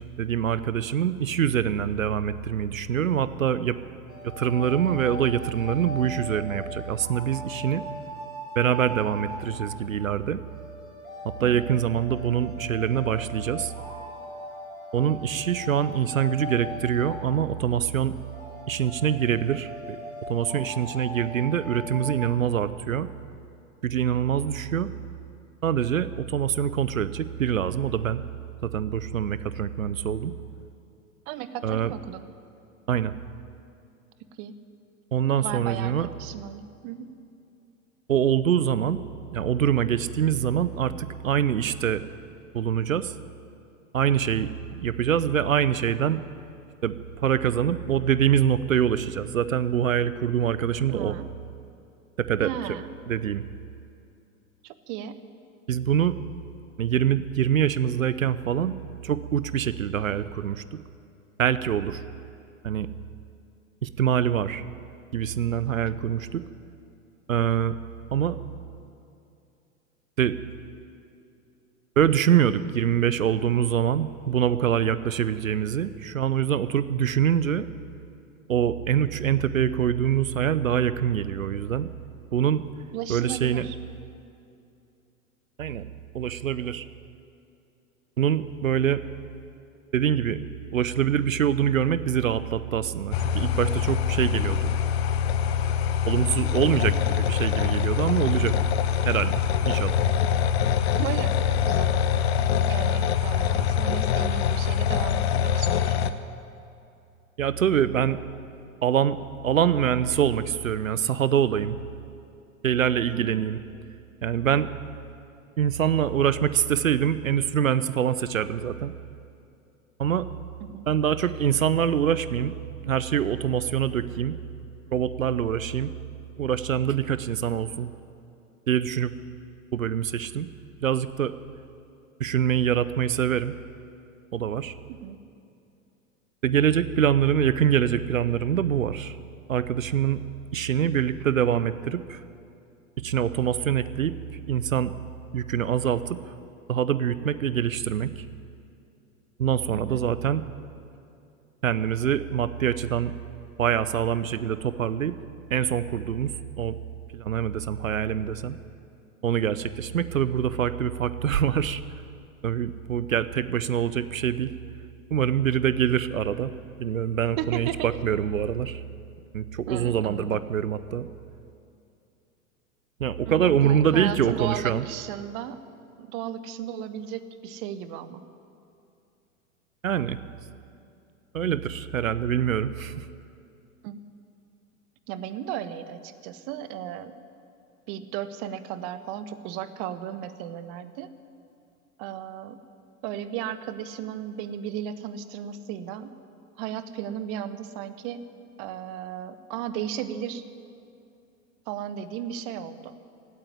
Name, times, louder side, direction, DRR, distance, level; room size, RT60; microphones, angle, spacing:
voice 1, 0.2-3.8 4.2-7.8 8.6-10.4 11.2-13.7 14.9-18.2 18.7-20.0 20.3-23.1 23.8-24.9 25.6-28.2 28.6-30.4 31.6-31.9 32.9-33.2 35.1-36.1 38.1-39.0 39.3-42.0 42.5-43.1 43.9-44.5 44.8-46.2 46.8-51.1 52.2-52.5 53.1-53.4 55.7-56.2 56.8-58.8 59.0-60.6 61.4-62.0 62.6-62.9 63.8-64.6 65.1-66.5 67.3-67.8 68.1-68.4 70.2-70.4 72.0-77.7 78.5-81.9 82.3-82.6 83.1-83.7 85.6-85.9 86.1-86.9 88.2-89.0 89.9-90.4 90.7-94.7 96.1-98.6 99.0-100.0 107.4-108.2 108.8-111.8 112.6-113.6 114.2-114.7 115.6-118.9 120.0-120.3 120.9-122.5 122.8-124.4 124.9-125.9 126.4-127.9 128.7-129.1 129.7-130.5 130.8-131.3 132.2-133.5 134.3-134.7 136.4-139.2 139.5-140.2 140.5-142.2 143.0-144.2 144.5-144.9 145.3-146.2 146.7-148.1 149.4-150.4 151.6-153.1 153.6-155.2 155.5-156.8 157.1-158.6 159.2-161.8 162.4-164.5 165.1-166.5 166.8-168.8 169.3-171.1 173.0-174.9 179.8-180.2 181.3-183.0, right 9 dB, 70° right, 15 dB, 0.8 m, -24 dB
sound 1, 4.1-22.3, equal, 90° right, 3.6 m, -40 dB
voice 2, 11.4-11.7 31.3-32.2 34.4-34.5 35.4-35.9 36.2-37.1 50.9-51.3 52.4-52.9 54.6-55.2 82.9-83.8 101.0-101.9 102.7-106.1 113.1-113.4 120.6-120.9 134.9-135.2 149.7-150.0 167.4-167.9 169.7-170.4 173.3-175.6 176.0-178.2 183.8-184.0 185.1-187.1 187.9-191.1 192.0-192.6 193.0-196.1 196.6-198.2 198.6-200.4 201.7-202.9, right 10 dB, 30° right, 13 dB, 0.8 m, -35 dB
sound 2, 93.1-106.1, left 8 dB, 50° left, 0.9 m, -24 dB
16.5 x 9.0 x 9.9 m, 2.6 s
figure-of-eight pair, 100°, 41 cm